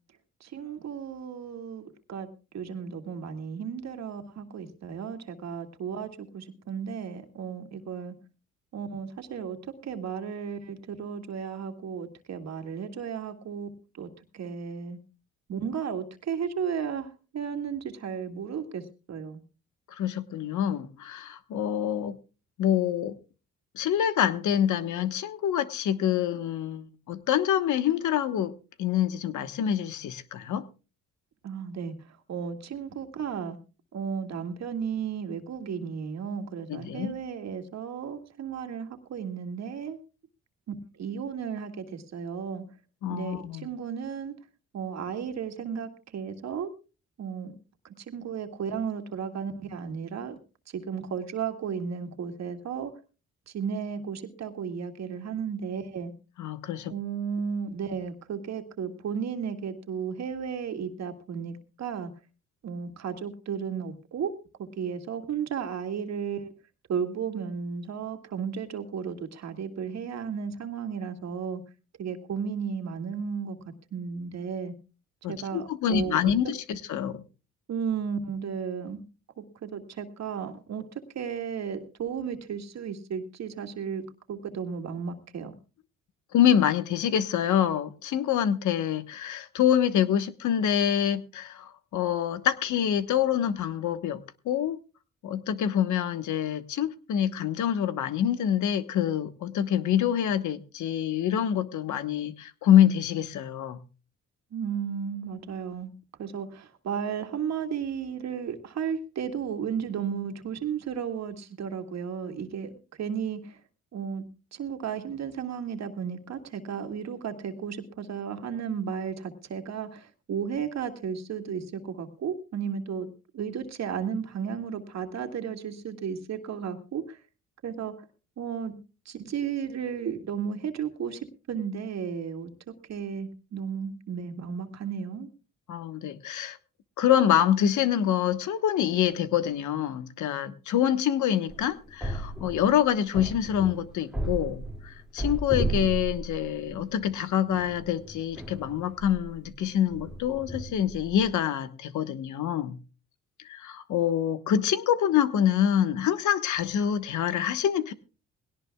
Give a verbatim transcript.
친구가 요즘 너무 많이 힘들어하고 있어요. 제가 도와주고 싶은데 어 이걸 어 사실 어떻게 말을 들어줘야 하고 어떻게 말을 해 줘야 하고 또 어떻게 뭔가 어떻게 해 줘야 해야 하는지 잘 모르겠어요. 그러셨군요. 어 뭐 실례가 안 된다면 친구가 지금 어떤 점에 힘들어하고 있는지 좀 말씀해 주실 수 있을까요? 아 네. 어 친구가 어 남편이 외국인이에요. 그래서 네네. 해외에서 생활을 하고 있는데 음 이혼을 하게 됐어요. 근데 이 어 친구는 어 아이를 생각해서 어 그 친구의 고향으로 돌아가는 게 아니라 지금 거주하고 있는 곳에서 지내고 싶다고 이야기를 하는데 아 그러셨 음 네. 그게 그 본인에게도 해외이다 보니까 어 가족들은 없고 거기에서 혼자 아이를 돌보면서 경제적으로도 자립을 해야 하는 상황이라서 되게 고민이 많은 것 같은데 어 제가 친구분이 어 많이 어떻게 힘드시겠어요. 음 네. 거 그래서 제가 어떻게 도움이 될 수 있을지 사실 그게 너무 막막해요. 고민 많이 되시겠어요. 친구한테 도움이 되고 싶은데 어 딱히 떠오르는 방법이 없고 어떻게 보면 인제 친구분이 감정적으로 많이 힘든데 그 어떻게 위로해야 될지 이런 것도 많이 고민되시겠어요. 음 맞아요. 그래서 말 한마디를 할 때도 왠지 너무 조심스러워지더라고요. 이게 괜히 어 친구가 힘든 상황이다 보니까 제가 위로가 되고 싶어서 하는 말 자체가 오해가 될 수도 있을 것 같고 아니면 또 의도치 않은 방향으로 받아들여질 수도 있을 것 같고 그래서 어 지지를 너무 해 주고 싶은데 어떻게 너무 네 막막하네요. 아 네. 그런 마음 드시는 거 충분히 이해되거든요. 그러니까 좋은 친구이니까 어 여러 가지 조심스러운 것도 있고 친구에게 인제 어떻게 다가가야 될지 이렇게 막막함을 느끼시는 것도 사실 인제 이해가 되거든요. 어 그 친구분하고는 항상 자주 대화를 하시는 편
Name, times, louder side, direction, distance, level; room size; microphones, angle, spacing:
voice 1, 0.4-2.3 2.5-8.1 8.7-9.6 9.8-13.7 14.0-14.1 14.3-15.0 15.5-18.8 19.1-19.4 31.4-31.9 32.3-33.6 33.9-40.0 40.9-42.6 43.1-44.3 44.7-46.7 47.2-47.5 48.0-50.4 50.7-52.9 53.5-56.1 56.9-62.1 62.6-64.3 64.6-66.5 66.9-71.6 72.0-73.6 73.9-74.7 75.3-76.8 77.7-79.0 79.4-85.5 104.5-105.9 106.2-112.7 113.0-113.6 113.9-114.2 114.5-127.2 127.6-127.9 128.4-128.7 129.1-131.2 131.5-135.3, right 7 dB, 60° right, 2.1 m, -34 dB
voice 2, 20.0-22.2 22.6-23.2 23.7-28.5 28.8-30.7 36.7-37.2 43.0-43.7 56.4-56.9 75.2-77.2 86.3-94.8 95.2-103.8 135.7-136.6 137.0-152.8 153.4-157.9, left 10 dB, 75° left, 1.3 m, -26 dB
sound 1, 141.5-142.8 143.1-147.1 147.5-149.6 149.9-151.3, right 2 dB, ahead, 2.3 m, -34 dB
20.5 x 17.5 x 2.3 m
cardioid pair, 90°, 30 cm